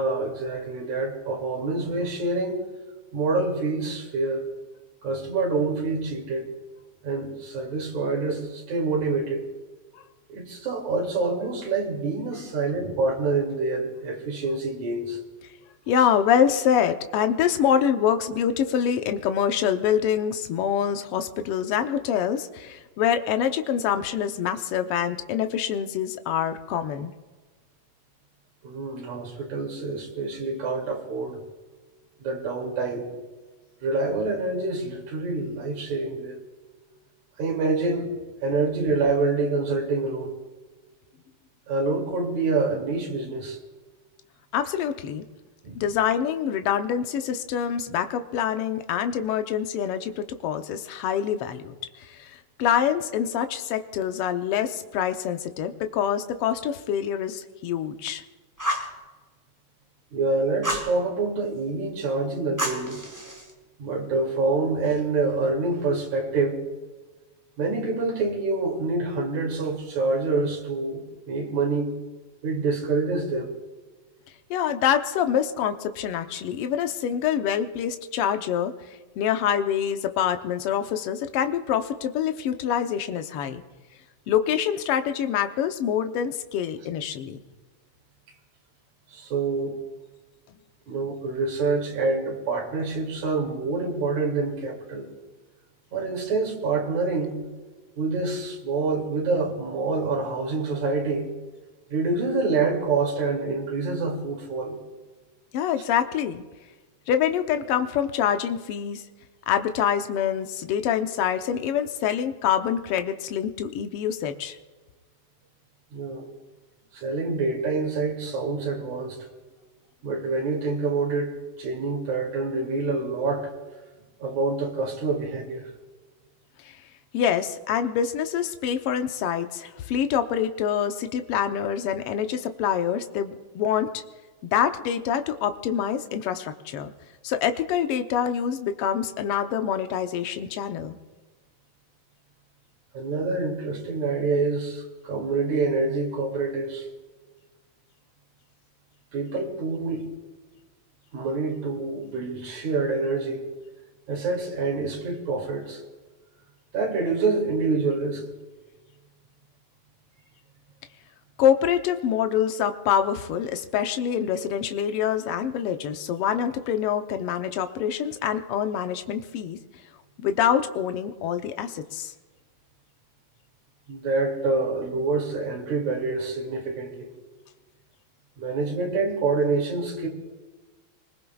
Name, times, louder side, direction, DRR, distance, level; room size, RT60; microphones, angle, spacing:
voice 1, 0.0-2.6 3.1-4.4 5.0-6.5 7.0-9.4 10.3-15.2 28.6-31.4 32.2-33.1 33.8-36.4 37.4-40.4 41.7-43.6 45.6-45.8 60.1-63.0 63.8-66.6 67.6-71.0 71.3-72.0 72.4-73.5 89.1-89.7 90.9-95.1 95.9-97.4 98.0-101.3 101.9-104.8 115.9-116.3 116.9-119.2 120.0-121.3 121.6-123.5 124.2-125.6 142.9-146.9 149.1-150.1 151.1-153.5 154.1-155.8 156.7-158.2 173.9-177.1 178.4-180.1, right 3 dB, 75° right, -2 dB, 3.9 m, -26 dB
voice 2, 15.9-27.1 44.5-45.2 45.7-58.2 74.5-78.7 79.2-83.6 84.3-87.4 105.5-106.4 107.1-109.0 109.5-114.6 126.6-126.8 127.1-133.9 134.4-136.9 137.2-141.0 161.4-169.6 170.2-172.1, left 9 dB, 70° left, 7 dB, 1.5 m, -25 dB
Fire, 58.6-58.9 60.6-60.9 62.6-63.5, equal, 15° right, 0.6 m, -29 dB
27.0 x 20.5 x 2.4 m, 1.3 s
omnidirectional pair, 3.3 m